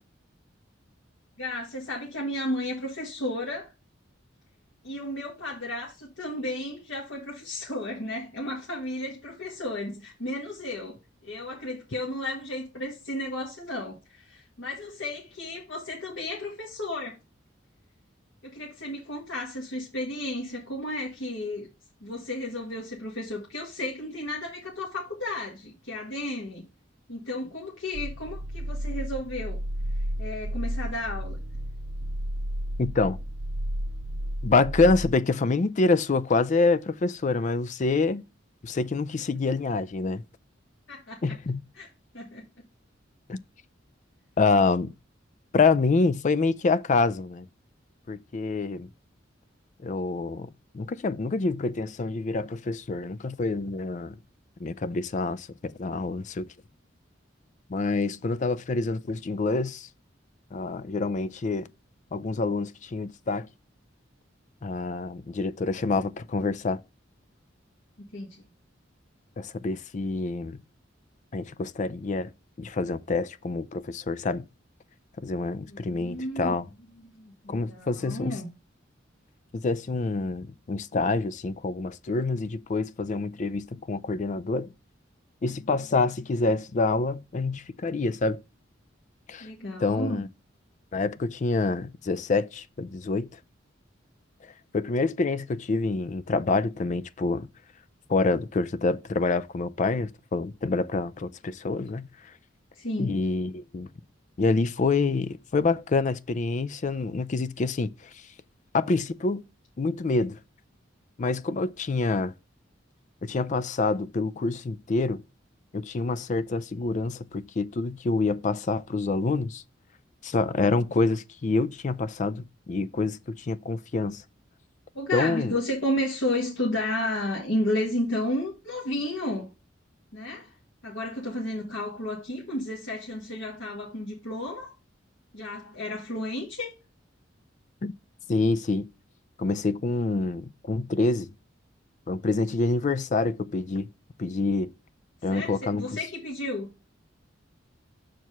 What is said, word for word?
Gá, você sabe que a minha mãe é professora e o meu padrasto também já foi professor, né? É uma família de professores, menos eu. Eu acredito que eu não levo jeito para esse negócio, não. Mas eu sei que você também é professor. Eu queria que você me contasse a sua experiência, como é que você resolveu ser professor? Porque eu sei que não tem nada a ver com a tua faculdade, que é a A D M. Então, como que, como que você resolveu, é, começar a dar aula? Então, bacana saber que a família inteira sua quase é professora, mas você, você que não quis seguir a linhagem, né? Ah, para mim foi meio que acaso, né? Porque eu nunca tinha, nunca tive pretensão de virar professor, né? Nunca foi na minha, na minha cabeça, ah, só quero dar aula, não sei o quê. Mas quando eu estava finalizando o curso de inglês, ah, geralmente alguns alunos que tinham destaque, a diretora chamava para conversar, Entendi. para saber se a gente gostaria de fazer um teste como professor, sabe? Fazer um experimento e Hum, tal. Como se fosse um, legal. fizesse um, um estágio, assim, com algumas turmas e depois fazer uma entrevista com a coordenadora. E se passasse e quisesse dar aula, a gente ficaria, sabe? Legal. Então, na época eu tinha dezessete para dezoito. Foi a primeira experiência que eu tive em, em trabalho também, tipo, fora do que eu já tra- trabalhava com meu pai, eu tô falando, trabalhar para outras pessoas, né? Sim. E, e ali foi, foi bacana a experiência, no, no quesito que, assim, a princípio, muito medo. Mas como eu tinha, eu tinha passado pelo curso inteiro, eu tinha uma certa segurança, porque tudo que eu ia passar para os alunos sa- eram coisas que eu tinha passado e coisas que eu tinha confiança. Ô, Gabi, Então, você começou a estudar inglês então novinho, né? Agora que eu estou fazendo cálculo aqui, com dezessete anos você já estava com diploma, já era fluente. sim, sim. Comecei com, com treze. Foi um presente de aniversário que eu pedi. Eu pedi para me Sério? colocar Você no você curso. que pediu?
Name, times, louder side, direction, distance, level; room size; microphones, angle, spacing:
voice 1, 1.4-3.7 4.8-11.0 11.2-17.2 18.4-21.7 22.0-26.6 27.1-29.6 30.2-31.4 40.9-41.3 41.8-41.9 42.1-42.5 68.0-68.3 75.7-76.6 77.0-78.5 89.4-90.2 102.7-103.2 124.9-129.5 130.1-130.5 130.8-134.7 135.3-136.7 145.3-146.7, left 1 dB, 80° left, 1.7 m, -33 dB
sound 1, 27.9-35.1, equal, 75° right, 0.6 m, -32 dB
voice 2, 32.8-33.2 34.4-38.2 38.6-40.2 41.2-41.6 43.3-43.4 44.4-44.9 45.5-47.5 48.1-48.9 49.8-54.2 54.6-56.5 57.7-59.9 60.5-61.7 62.1-63.5 64.6-66.8 69.4-70.6 71.3-72.3 72.6-74.4 75.2-76.7 77.5-78.4 79.5-84.7 85.4-88.4 89.3-89.5 89.8-90.3 90.9-93.3 94.7-97.5 98.1-102.1 103.0-103.9 104.4-108.1 108.7-109.5 109.8-110.4 111.2-112.3 113.2-115.2 115.7-119.6 120.2-124.2 125.1-125.5 137.8-137.9 138.3-138.9 139.4-141.3 142.1-143.9 144.2-144.7 145.2-145.9, left 3 dB, 40° left, 0.4 m, -27 dB
6.1 x 4.6 x 5.4 m
head